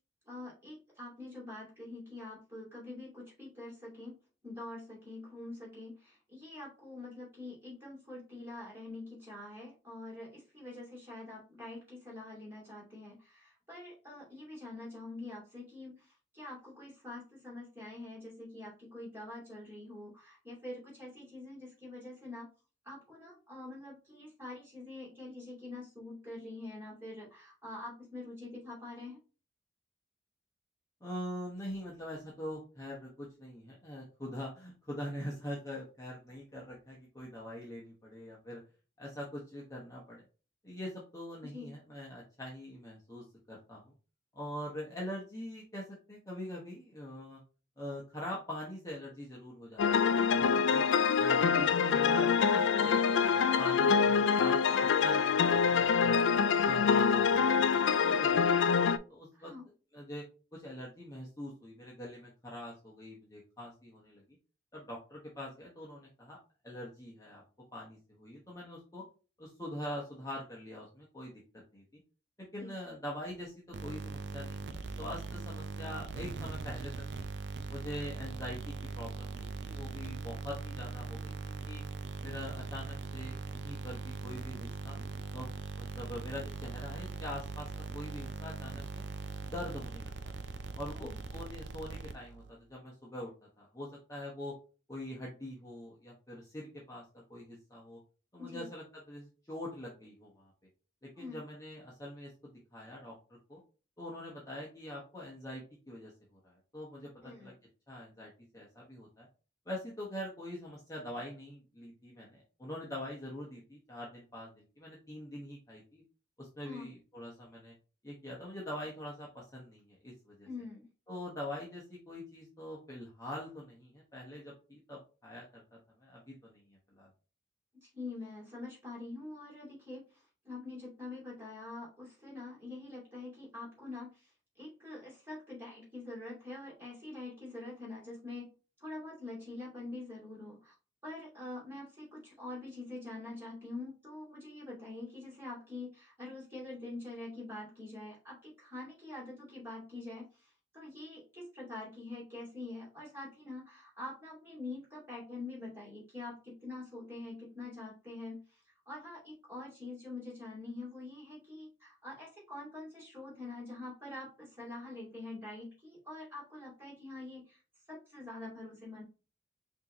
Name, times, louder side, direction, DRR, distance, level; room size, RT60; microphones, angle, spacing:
voice 1, 0.3-4.1 4.4-22.5 22.8-29.2 41.4-41.7 59.4-59.7 72.6-72.7 90.8-91.2 98.4-98.7 101.2-101.4 107.2-107.5 116.6-116.9 120.4-120.9 127.8-134.3 134.6-138.5 138.8-140.7 141.0-167.6 167.9-169.0, left 2 dB, 10° right, -5 dB, 2.2 m, -45 dB
voice 2, 31.0-38.6 39.0-40.2 40.6-43.9 44.3-47.4 47.8-50.8 51.2-53.0 53.3-56.3 56.6-59.5 59.9-60.2 60.5-64.2 64.7-66.4 66.6-67.4 67.7-69.0 69.4-71.4 71.7-71.8 72.5-76.9 77.2-77.3 77.7-81.8 82.2-85.0 85.3-85.5 85.8-89.0 89.4-90.3 90.7-93.3 93.6-94.5 94.9-97.0 97.3-98.0 98.3-100.5 101.0-103.2 103.5-103.6 104.0-107.5 107.9-109.3 109.7-116.0 116.4-117.7 118.0-120.5 121.1-125.6 126.0-127.1, left 1 dB, 15° left, -4 dB, 0.9 m, -44 dB
sound 1, 49.8-59.0, left 6 dB, 80° left, 0.3 m, -26 dB
sound 2, 73.7-92.5, right 4 dB, 70° right, 0.4 m, -41 dB
5.3 x 2.7 x 3.0 m, 0.34 s
head